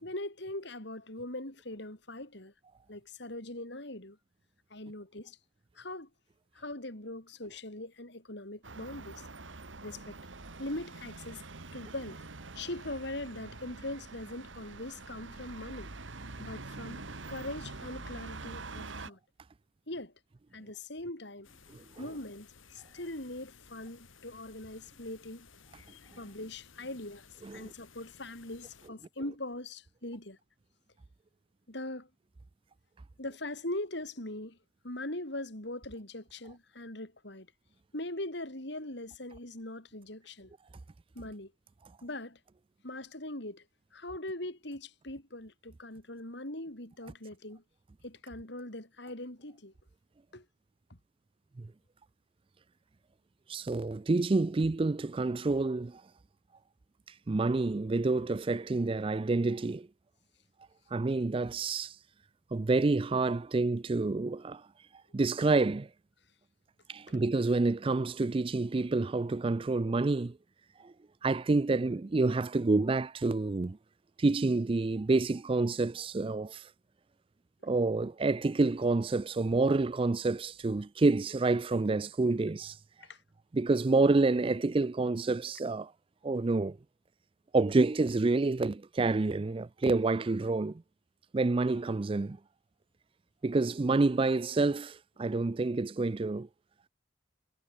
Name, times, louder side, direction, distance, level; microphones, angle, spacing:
voice 1, 0.0-2.5 2.9-4.2 4.7-5.4 5.7-6.1 6.5-9.3 9.8-10.2 10.6-11.4 11.7-12.2 12.5-15.9 16.4-19.2 19.9-20.1 20.5-21.5 22.0-22.5 22.7-25.5 26.2-30.4 31.7-32.1 33.2-34.6 34.8-37.5 37.9-40.5 41.1-41.5 42.0-42.4 42.8-43.6 43.9-47.6 48.0-49.7 50.3-50.4 67.1-67.2 83.0-83.2, left 1 dB, 60° left, 4.6 m, -41 dB
sound 1, 8.6-19.1, right 3 dB, 75° right, 1.8 m, -45 dB
sound 2, 21.4-28.9, left 5 dB, 85° left, 2.9 m, -58 dB
voice 2, 53.5-56.0 57.3-59.9 60.9-62.0 62.5-64.6 65.1-65.9 66.9-70.4 70.8-70.9 71.2-73.8 74.2-76.7 77.6-82.8 83.5-85.9 86.2-86.8 87.5-90.8 91.3-92.4 93.4-96.5, right 3 dB, 25° right, 0.4 m, -28 dB
head